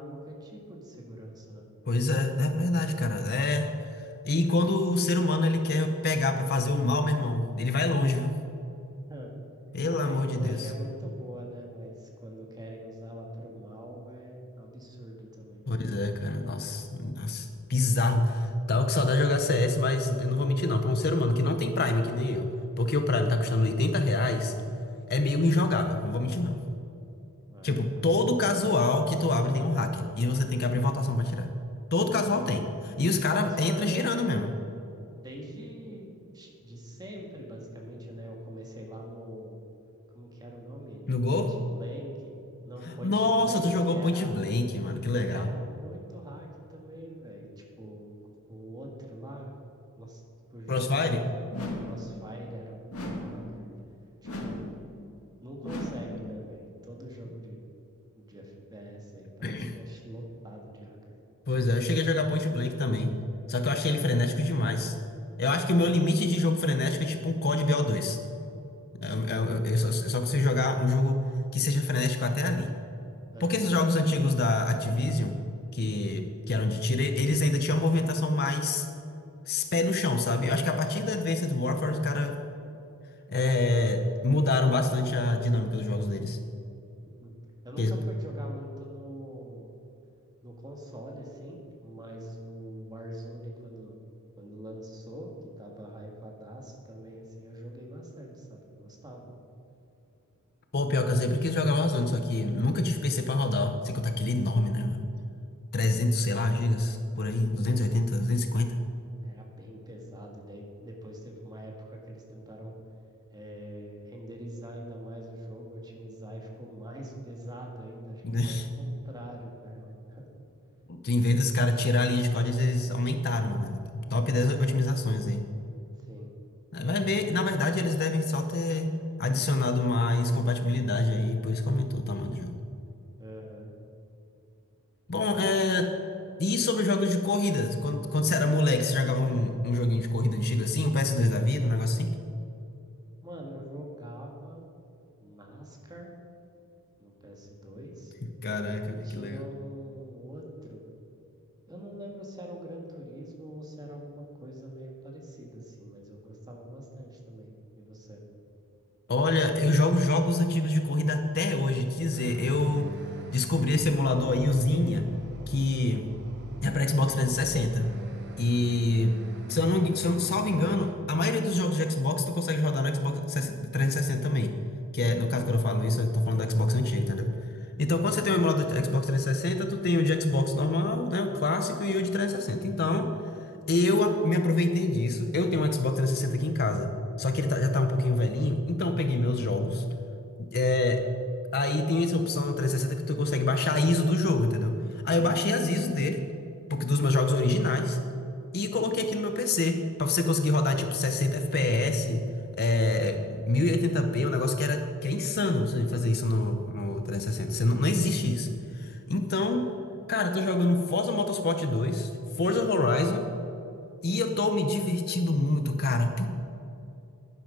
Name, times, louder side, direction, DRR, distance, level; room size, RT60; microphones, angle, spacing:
voice 1, 0.0-1.7 9.1-9.3 10.0-15.6 27.5-28.9 32.3-32.5 33.4-34.3 35.2-39.6 40.1-42.3 42.6-44.4 45.3-48.1 48.5-49.5 50.0-50.2 50.5-51.4 51.8-53.7 54.2-54.6 55.4-57.6 58.1-61.2 73.3-73.7 87.2-87.3 87.6-89.7 90.4-94.0 94.4-95.3 95.6-99.3 107.7-107.9 109.2-112.8 113.3-120.3 126.0-126.3 133.2-133.7 143.2-144.6 145.2-146.1 147.0-148.1 148.8-150.8 151.7-158.2 177.9-178.2 214.1-214.2, right 1 dB, 20° right, 1 dB, 1.8 m, -43 dB
voice 2, 1.9-3.7 4.2-8.4 9.7-10.7 15.7-22.5 22.8-24.5 25.1-26.6 27.6-31.5 31.9-32.6 33.0-34.5 41.1-41.5 42.8-45.5 50.7-51.2 59.4-59.7 61.5-63.2 63.5-65.0 65.4-68.2 68.9-71.2 71.5-72.7 73.4-75.4 75.7-78.9 79.5-82.4 83.3-86.4 87.8-88.0 100.7-105.0 105.7-108.8 118.2-118.6 120.9-125.5 126.7-132.6 135.1-135.9 136.4-142.1 148.4-149.5 159.1-162.9 163.3-165.1 165.5-166.1 166.6-167.9 168.4-169.2 169.5-174.6 174.9-177.3 177.8-183.1 183.7-186.9 187.2-189.8 190.4-191.1 191.5-196.2 196.7-198.0 198.5-202.2 202.5-208.5 208.7-209.7 210.1-212.1 212.4-213.3 214.0-216.3, left 2 dB, 45° left, 7 dB, 0.7 m, -26 dB
sound 1, 51.5-52.1 52.9-53.5 54.2-54.8 55.6-56.2, left 1 dB, 75° left, 2.1 m, -36 dB
sound 2, 162.1-170.9, right 1 dB, 50° right, 1.2 m, -42 dB
11.0 x 10.5 x 5.2 m, 2.8 s
head